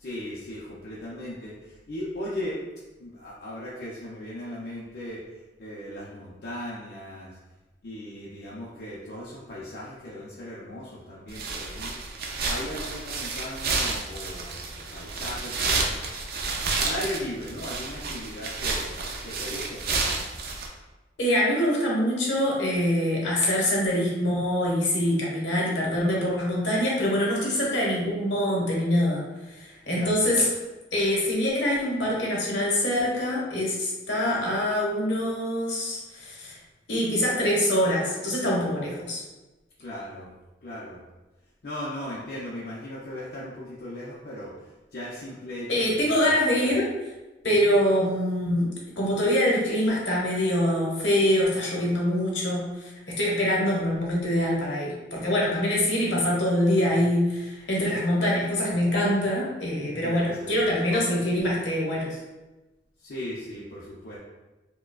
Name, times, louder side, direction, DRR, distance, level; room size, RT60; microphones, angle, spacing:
voice 1, 0.0-2.6 3.0-5.2 5.6-7.3 7.8-11.9 12.5-15.9 16.5-18.9 19.2-20.0 29.9-30.1 39.8-40.3 40.6-41.0 41.6-44.5 44.9-46.7 47.6-47.7 60.0-60.5 60.9-61.0 63.0-64.2, left 1 dB, 60° left, -7 dB, 0.5 m, -37 dB
sound 1, 11.3-20.7, right 3 dB, 55° right, 0.4 m, -30 dB
voice 2, 21.2-29.2 29.6-30.5 30.9-36.5 36.9-39.2 45.7-46.9 47.4-48.7 49.0-52.9 53.2-62.1, left 1 dB, 80° left, -4 dB, 1.0 m, -24 dB
4.6 x 2.2 x 2.2 m, 1.1 s
head